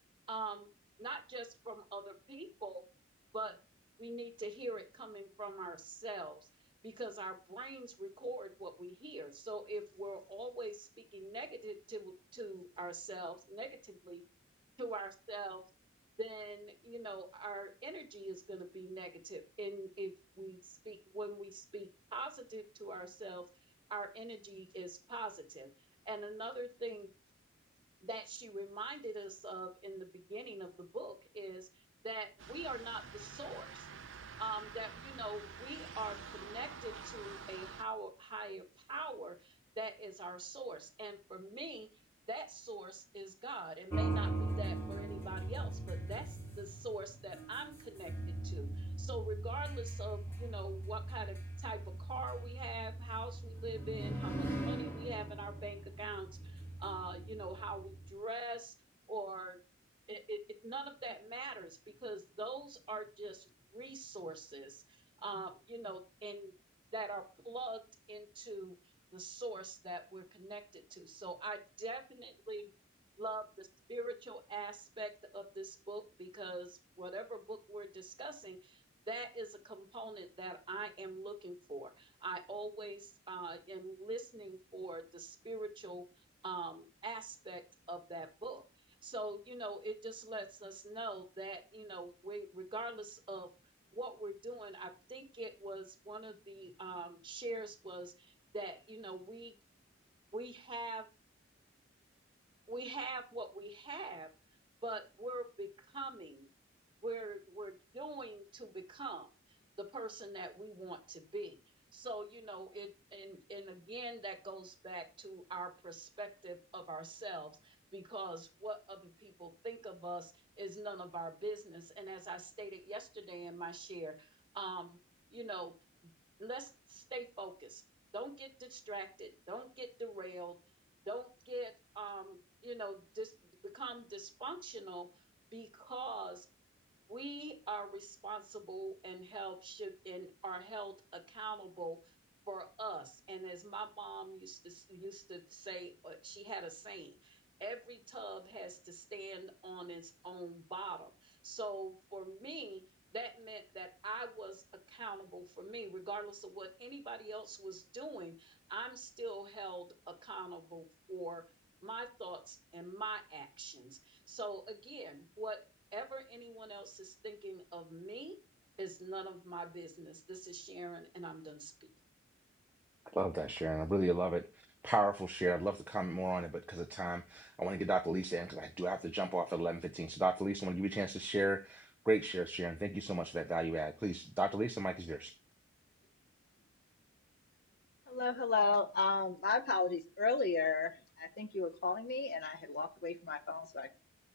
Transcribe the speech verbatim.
um, not just from other people, but we need to hear it coming from ourselves because our brains record what we hear. So if we're always speaking negative to, to ourselves, negatively to ourselves, then, you know, our energy is going to be negative. And if we speak, when we speak positive to ourselves, our energy is positive. And another thing that she reminded us of in the beginning of the book is that we are not the source. Um, that, you know, we are connected to a higher power that is our source. And for me, that source is God. It may not be that for anybody else, but that's the source that I'm connected to. So regardless of, you know, what kind of type of car we have, house we live in, how much money we have in our bank accounts, uh, you know, how we dress, or it, it, it, none of that matters because those are just resources, uh, you know, and that are plugged into the source that we're connected to. So I definitely love the spiritual aspect of this book because whatever book we're discussing, that is a component that I am looking for. I always uh, am listening for the spiritual um, aspect of that book. So, you know, it just lets us know that, you know, we, regardless of what we're doing, I think it was one of the um, shares was that, you know, we we have we have what we have, but we're becoming, we're we're doing to become the person that we want to be. So, you know, it and and again that goes back to our perspective of ourselves, because what other people think of us is none of our business. And as I stated yesterday in my share, um, you know, let's stay focused. Don't get distracted. Don't get derailed. Don't get, um, you know, dis- become dysfunctional, because we are responsible and held should and are held accountable for us. And as my mom used to used to say, uh, she had a saying: every tub has to stand on its own bottom. So for me, that meant that I was accountable for me, regardless of what anybody else was doing. I'm still held accountable for my thoughts and my actions. So again, whatever anyone else is thinking of me is none of my business. This is Sharon, and I'm done speaking. Love that, Sharon. I really love it. Powerful share. I'd love to comment more on it, but because of time, I want to get Doctor Lisa in because I do have to jump off at eleven fifteen. So Doctor Lisa, I want to give you a chance to share. Great share, Sharon. Thank you so much for that value add. Please, Doctor Lisa, the mic is yours. Hello, hello. Um, my apologies. Earlier, I think you were calling me, and I had walked away from my phone, so I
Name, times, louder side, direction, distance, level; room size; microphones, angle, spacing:
voice 1, 0.3-0.7 1.0-2.8 3.3-3.6 4.0-6.4 6.8-14.2 14.8-15.6 16.2-23.4 23.9-25.7 26.0-27.1 28.0-31.7 32.0-33.9 34.4-41.9 42.3-48.1 48.4-58.7 59.1-59.6 60.1-66.5 66.9-67.8 68.1-68.8 69.1-72.7 73.2-86.0 86.4-87.6 87.9-88.6 89.0-93.5 93.9-99.5 100.3-101.1 102.7-104.3 104.8-105.7 105.9-106.5 107.0-109.3 109.8-111.6 111.9-120.3 120.6-124.3 124.5-125.0 125.3-125.7 126.0-126.1 126.4-127.8 128.1-130.6 131.1-133.3 133.7-135.1 135.5-136.4 137.1-142.0 142.5-152.8 153.1-154.6 154.9-161.4 161.8-165.6 165.9-168.4 168.8-171.9, right 2 dB, 25° right, 1.5 m, -44 dB
sound 1, 32.4-37.8, right 6 dB, 80° right, 0.7 m, -49 dB
sound 2, 43.9-58.1, right 2 dB, 10° left, 2.0 m, -41 dB
voice 2, 173.1-185.3, right 1 dB, 10° right, 0.5 m, -35 dB
voice 3, 188.1-190.9 191.2-193.9, left 4 dB, 50° left, 0.8 m, -33 dB
10.5 x 7.0 x 4.2 m
head